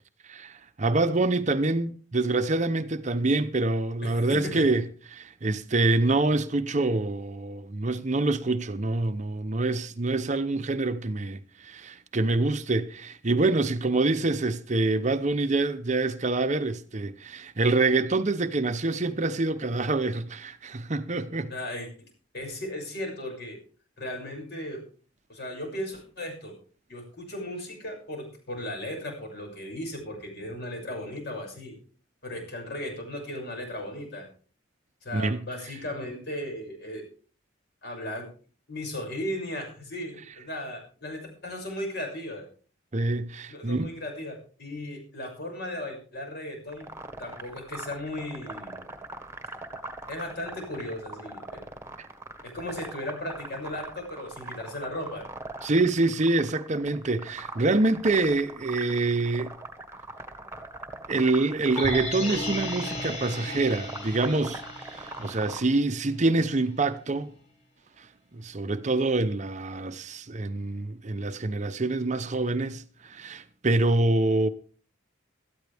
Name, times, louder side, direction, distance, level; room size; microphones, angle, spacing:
voice 1, 0.2-4.8 5.1-21.5 35.1-35.4 42.9-43.9 55.6-59.5 61.1-67.3 68.0-68.1 68.3-74.5, right 2 dB, 35° right, 0.8 m, -26 dB
voice 2, 4.0-4.6 21.5-21.9 22.3-23.6 24.0-24.8 25.3-26.5 26.9-31.8 32.2-34.3 35.0-37.0 37.8-38.3 38.7-42.5 43.5-46.9 47.2-48.8 50.1-51.6 52.4-55.2, left 1 dB, 55° left, 6.5 m, -36 dB
sound 1, 46.7-65.6, right 2 dB, 15° right, 1.5 m, -41 dB
sound 2, 61.7-65.9 66.3-66.4, left 1 dB, 35° left, 7.3 m, -35 dB
17.5 x 13.5 x 3.5 m
head